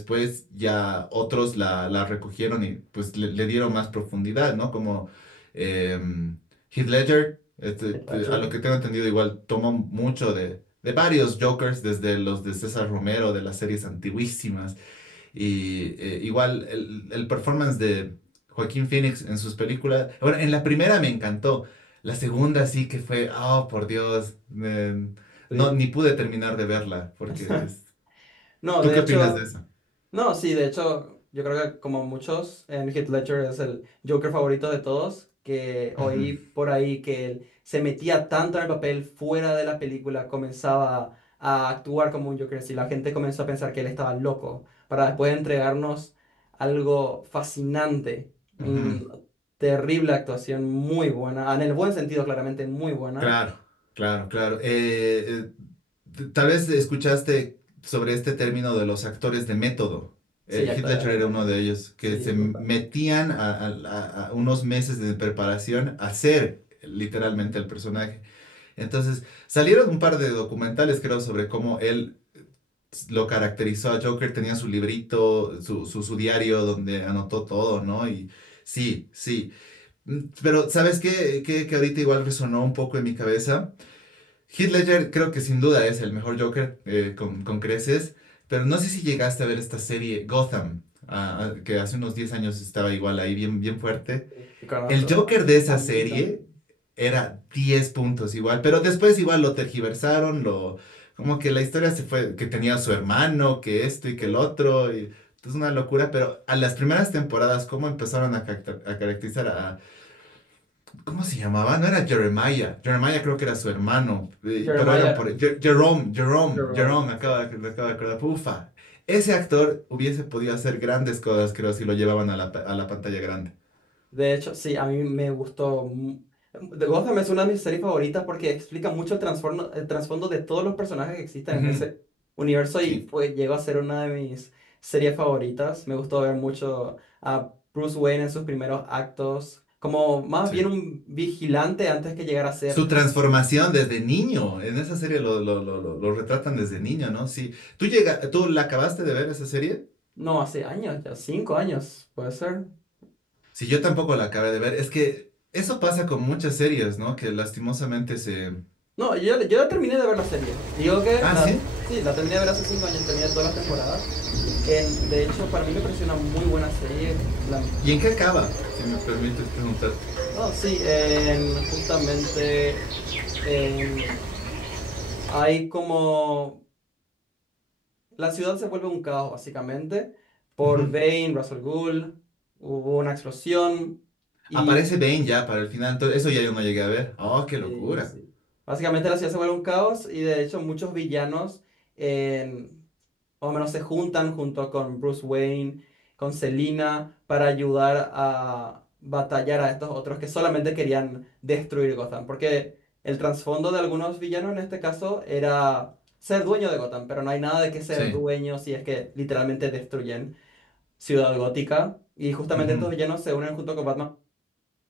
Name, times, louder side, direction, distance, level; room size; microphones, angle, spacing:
voice 1, 0.0-6.3 6.7-7.3 7.6-10.5 10.8-18.1 18.6-21.6 22.0-25.1 25.5-27.7 28.8-29.4 36.0-36.3 48.6-49.0 53.2-53.6 54.0-55.7 56.1-57.4 57.8-60.0 60.5-66.5 66.8-72.1 72.9-84.0 84.5-88.1 88.5-90.8 91.1-94.2 94.9-96.4 97.0-105.1 105.4-110.1 111.1-123.4 131.5-131.8 132.9-133.0 140.5-140.6 142.8-149.8 153.6-155.2 155.5-158.6 161.2-161.6 167.8-168.5 168.8-169.9 180.6-180.9 184.5-188.1 208.0-208.2 212.5-212.9, left 1 dB, 50° left, 0.7 m, -24 dB
voice 2, 8.1-8.5 25.5-25.7 27.3-27.7 28.6-29.4 30.1-33.8 34.0-35.2 35.5-37.4 37.7-41.1 41.4-44.6 44.9-46.1 46.6-48.2 48.6-49.0 49.6-53.3 60.6-61.5 62.1-62.5 94.7-95.1 95.7-96.3 104.2-104.4 114.6-115.2 116.5-117.0 117.2-117.3 124.1-126.2 126.5-131.8 132.4-134.4 134.8-136.9 137.2-137.5 137.7-139.5 139.8-142.8 145.0-145.2 150.2-152.7 159.0-161.5 161.9-164.0 164.6-167.2 167.4-168.0 170.3-172.8 173.4-174.1 175.3-176.6 178.2-180.0 180.6-182.1 182.6-183.9 184.5-184.9 186.4-186.6 187.6-188.0 188.7-191.5 192.0-192.6 193.4-195.8 196.2-198.7 199.0-202.7 203.0-205.9 206.2-210.3 211.0-211.9 212.2-214.0, equal, ahead, 0.6 m, -25 dB
sound 1, 160.1-175.4, right 1 dB, 50° right, 0.8 m, -29 dB
2.7 x 2.1 x 2.2 m
head